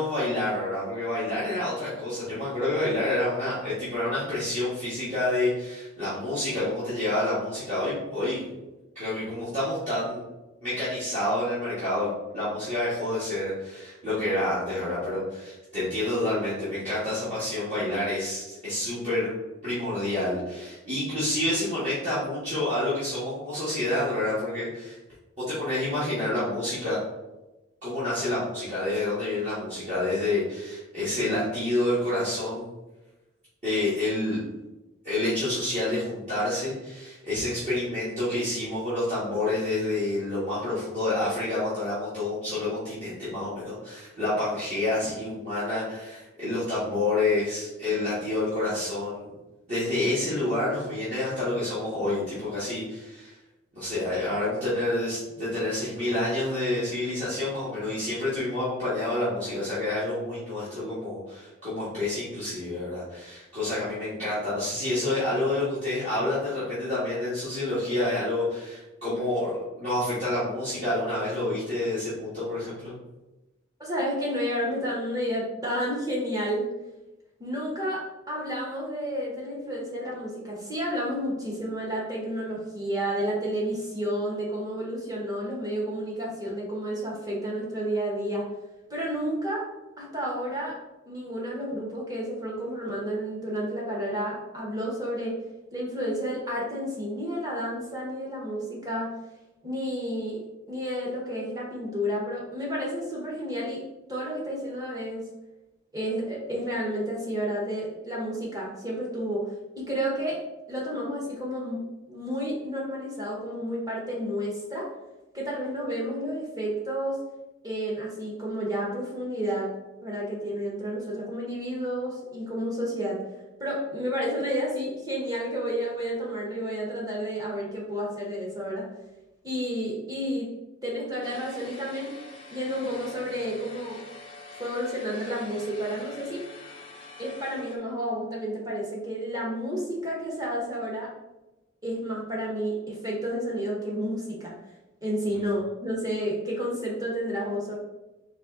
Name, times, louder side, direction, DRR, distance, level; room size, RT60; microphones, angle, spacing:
voice 1, 0.0-8.5 8.9-10.3 10.6-19.3 19.6-25.0 25.4-27.0 27.8-32.7 33.6-34.4 35.0-49.3 49.7-53.3 53.7-72.9 145.3-145.4, left 2 dB, 35° right, -12 dB, 1.5 m, -28 dB
voice 2, 73.8-76.7 77.4-88.5 88.9-89.7 90.0-90.8 91.1-95.4 95.7-99.1 99.6-100.4 100.7-103.8 104.1-105.2 105.9-110.4 110.7-114.9 115.3-117.2 117.6-119.7 120.0-123.2 123.6-128.9 129.4-130.5 130.8-132.1 132.5-134.0 134.6-136.4 137.2-141.1 141.8-144.5 145.0-147.7, equal, 20° right, -3 dB, 1.1 m, -31 dB
sound 1, 131.2-137.8, left 3 dB, 25° left, 0.6 m, -45 dB
4.2 x 3.1 x 3.7 m, 1.0 s
head